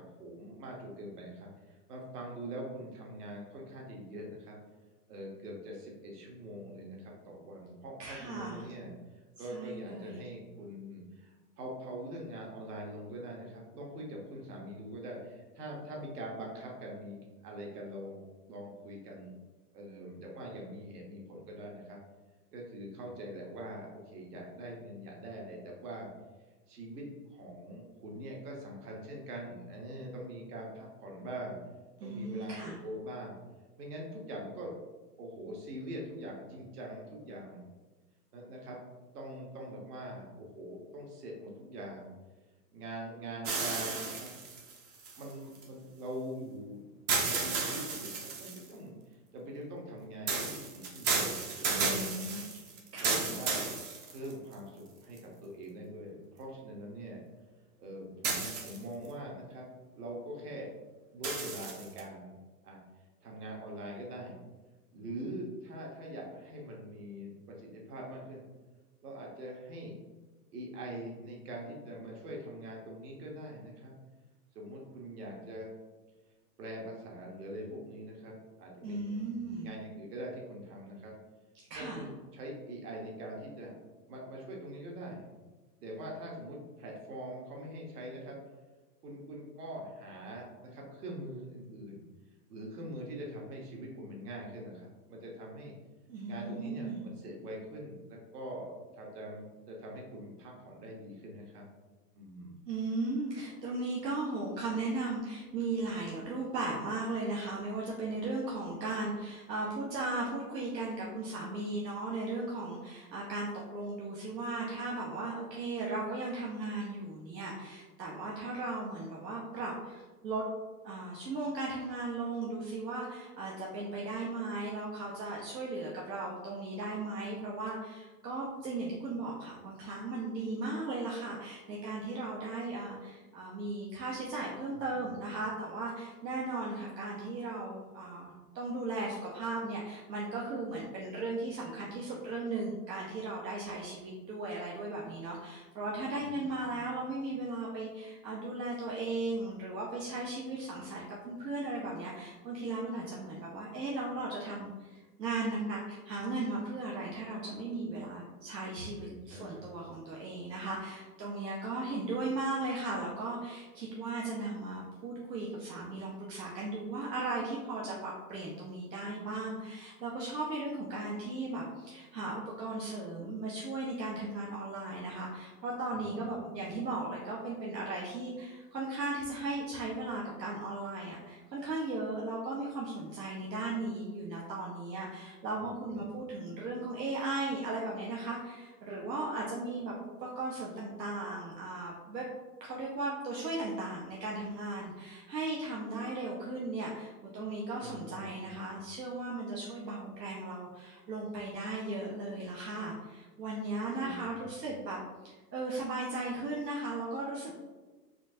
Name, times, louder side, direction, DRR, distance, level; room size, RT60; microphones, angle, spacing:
voice 1, 0.0-4.6 5.1-9.0 9.4-18.2 18.5-19.3 19.7-22.0 22.5-26.1 26.7-31.6 32.0-33.4 33.8-34.7 35.2-37.7 38.3-38.8 39.1-42.1 42.7-44.3 45.2-46.8 47.3-52.4 53.0-53.5 54.0-57.2 57.8-60.7 61.1-62.4 62.6-62.8 63.2-64.4 64.9-68.4 69.0-70.0 70.5-73.9 74.5-75.7 76.6-81.1 81.7-83.7 84.1-85.3 85.8-88.4 89.0-92.0 92.5-95.7 96.3-101.6 102.1-102.6 134.9-135.3 146.2-146.8 159.0-159.7 160.1-160.2 175.9-176.8 185.6-186.1 197.8-198.7 204.0-204.5, right 1 dB, 70° right, -1 dB, 1.2 m, -43 dB
voice 2, 8.0-8.7 9.4-10.2 32.0-32.8 51.7-52.5 52.9-53.3 78.8-79.7 81.7-82.0 96.1-97.1 102.7-120.4 120.8-189.9 190.4-192.2 192.6-207.5, right 2 dB, 90° right, -4 dB, 0.9 m, -37 dB
sound 1, 43.4-45.6 47.1-48.7 50.3-54.5 55.2-55.3 58.2-59.1 61.2-62.0, right 4 dB, 30° right, 0.5 m, -33 dB
4.3 x 2.6 x 2.6 m, 1.2 s
hypercardioid pair, 120°, 49 cm